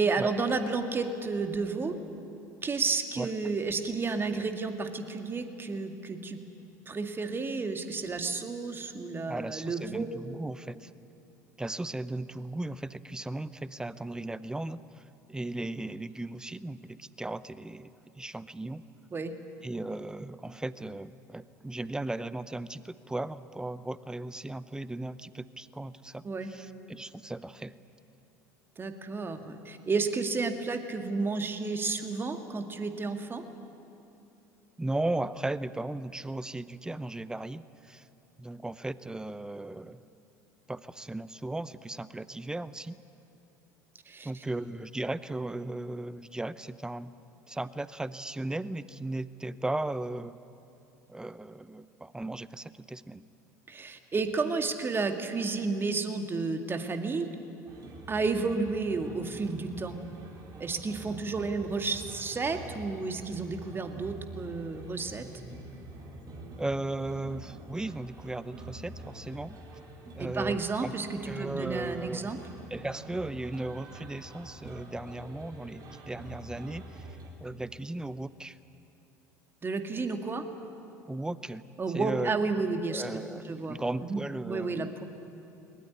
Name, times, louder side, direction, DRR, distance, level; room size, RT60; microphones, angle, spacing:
voice 1, 0.0-2.0 2.6-6.4 6.9-10.1 19.1-19.4 26.2-26.5 28.8-33.4 44.1-44.3 53.7-57.3 58.1-60.0 60.6-65.3 70.2-72.4 79.6-80.4 81.8-83.0 83.5-85.0, right 4 dB, 25° right, 6 dB, 2.2 m, -31 dB
voice 2, 9.3-10.9 11.6-15.0 15.3-17.9 18.2-18.8 19.6-27.8 34.8-38.1 38.4-40.1 40.7-43.0 44.2-47.1 47.5-50.4 51.1-53.2 66.6-69.6 70.1-70.9 71.3-72.3 72.7-77.1 77.4-78.6 81.1-81.6 81.9-82.3 82.9-85.0, right 2 dB, 10° right, 16 dB, 0.8 m, -36 dB
sound 1, 57.7-77.3, right 1 dB, 40° right, 4.4 m, -46 dB
21.0 x 20.5 x 9.8 m, 2.8 s
figure-of-eight pair, 65°, 9 cm